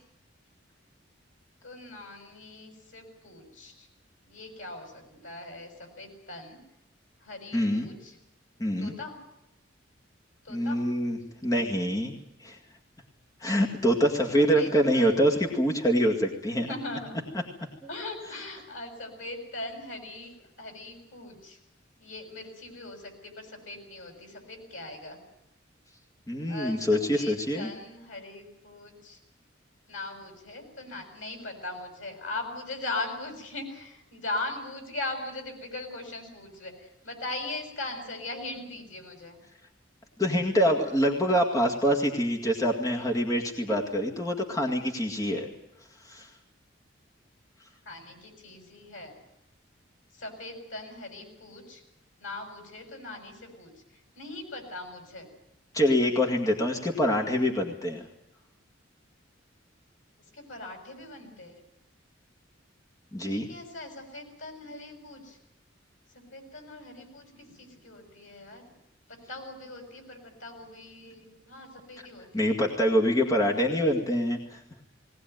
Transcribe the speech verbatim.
तो नानी से पूछ, ये क्या हो सकता है? सफेद तन, हरी हम्म। पूछ, हम्म। तोता। तोता। हम्म, नहीं। तोता सफेद रंग का सफेद नहीं होता, उसकी पूंछ हरी हो सकती है। आ, सफेद तन, हरी हरी पूछ। ये मिर्ची भी हो सकती है पर सफेद नहीं होती। सफेद क्या आएगा? आ, हम्म, सोचिए सफेद सोचिए। तन, हरी पूछ, ना पूछे तो ना, नहीं पता मुझे। आप मुझे जानबूझ के जानबूझ के आप मुझे डिफिकल्ट क्वेश्चंस पूछ रहे। बताइए इसका आंसर या हिंट दीजिए मुझे। तो हिंट, अब लगभग आप आसपास ही थी। जैसे आपने हरी मिर्च की बात करी, तो वो तो खाने की चीज ही है। खाने की चीज ही है। सफेद तन, हरी पूछ, ना पूछे तो नानी से पूछ। नहीं पता मुझे। चलिए एक और हिंट देता हूँ, इसके पराठे भी बनते हैं। इसके पराठे भी बनते हैं? जी। ये कैसा है? सफेद तन, हरी पूछ। सफेद तन और हरी पूछ किस चीज की होती है यार? पत्ता गोभी होती है, पर पत्ता गोभी हाँ सफेद ही होती नहीं, है। पत्ता गोभी के पराठे नहीं बनते हैं।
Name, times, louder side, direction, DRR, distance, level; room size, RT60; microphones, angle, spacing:
voice 1, 1.6-3.9 4.3-6.6 7.2-8.1 8.8-9.2 10.4-10.8 14.5-15.2 16.5-17.2 17.9-21.6 22.0-25.2 26.4-29.2 29.9-39.4 47.8-49.1 50.1-51.8 52.2-53.7 54.1-55.3 60.3-61.6 63.2-65.4 66.3-68.7 69.3-72.6 73.6-73.7, left 2 dB, 85° left, 4 dB, 6.7 m, -40 dB
voice 2, 7.5-7.9 8.6-8.9 10.5-12.2 12.4-12.6 13.4-16.7 26.3-27.7 40.2-45.5 46.1-46.3 55.7-58.0 63.1-63.5 72.3-74.6, equal, 20° left, -1 dB, 2.0 m, -25 dB
19.5 x 19.0 x 9.3 m, 0.84 s
head